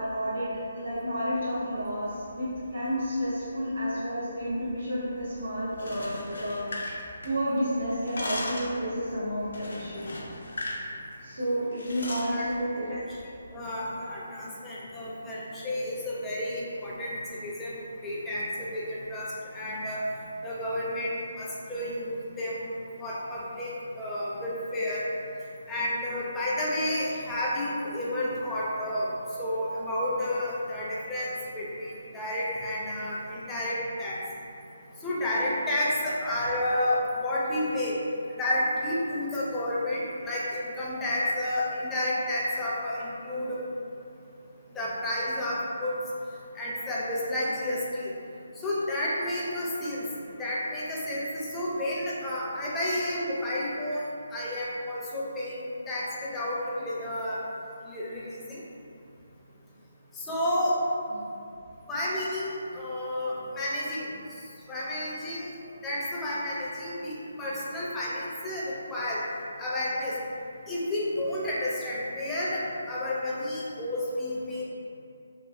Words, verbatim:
recorded, like knowledge of loss, which can stressful as well as the individual with a small uh, with a poor business can also faces some of the issues. So it will not Yeah, so definitely. Uh, uh, transparent uh, currency is a very important. Citizen pay tax with the trust, and uh, the government must uh, use them for public uh, welfare. And uh, by the way, have you ever thought uh, so about uh, the difference between direct and uh, indirect tax? So direct tax are uh, what we pay directly to the government, like income tax. Uh, indirect tax of uh, include the price of goods and service like G S T. So that make a sense. That make a sense. So when uh, I buy a mobile phone, I am also paying tax without uh, releasing. So why meaning uh, managing? Why managing? That's the why managing the personal finance uh, require awareness. If we don't understand where our money goes, we may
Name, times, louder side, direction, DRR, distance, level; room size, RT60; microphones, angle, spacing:
voice 1, 0.0-6.9 7.2-10.1 11.2-13.0 14.2-14.4 61.1-61.2, equal, 80° right, -11 dB, 0.8 m, -31 dB
sound 1, 5.7-7.6 7.9-8.8 9.5-10.9 11.1-11.3 11.8-12.3, left 1 dB, 75° left, 0.5 m, -37 dB
voice 2, 13.5-17.2 17.4-20.1 20.4-22.7 23.0-23.7 24.0-25.1 25.7-29.1 29.4-34.2 35.0-38.0 38.4-43.6 44.7-46.0 46.5-48.1 48.6-50.1 50.4-57.4 57.9-58.6 60.1-60.8 61.9-64.1 64.7-65.5 65.8-69.2 69.6-70.2 70.7-74.6, left 1 dB, 10° left, -7 dB, 0.4 m, -31 dB
2.8 x 2.5 x 2.4 m, 2.6 s
hypercardioid pair, 160°, 0 cm